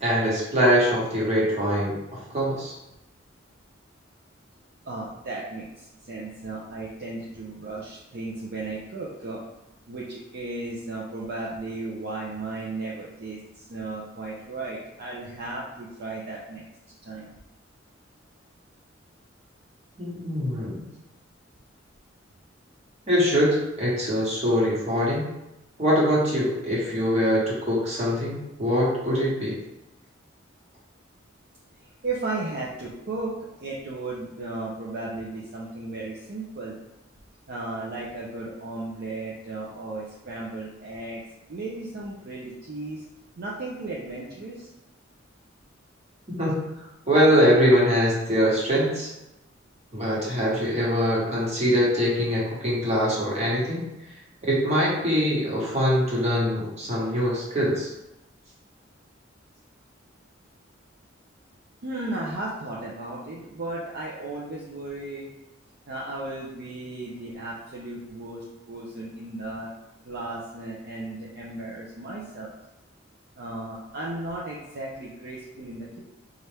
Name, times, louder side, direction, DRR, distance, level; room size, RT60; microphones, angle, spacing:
voice 1, 0.0-2.7 20.0-20.8 23.1-25.2 25.8-29.5 46.4-46.6 47.1-49.1 49.9-53.8 54.4-57.9, equal, 35° right, -6 dB, 1.2 m, -23 dB
voice 2, 4.8-9.4 9.9-16.6 17.0-17.3 32.0-33.3 33.6-36.8 37.5-41.2 41.5-43.0 43.4-44.7 61.8-65.3 65.9-69.7 70.0-72.5 73.4-76.0, right 2 dB, 55° right, -4 dB, 0.5 m, -35 dB
4.2 x 2.4 x 3.3 m, 0.91 s
head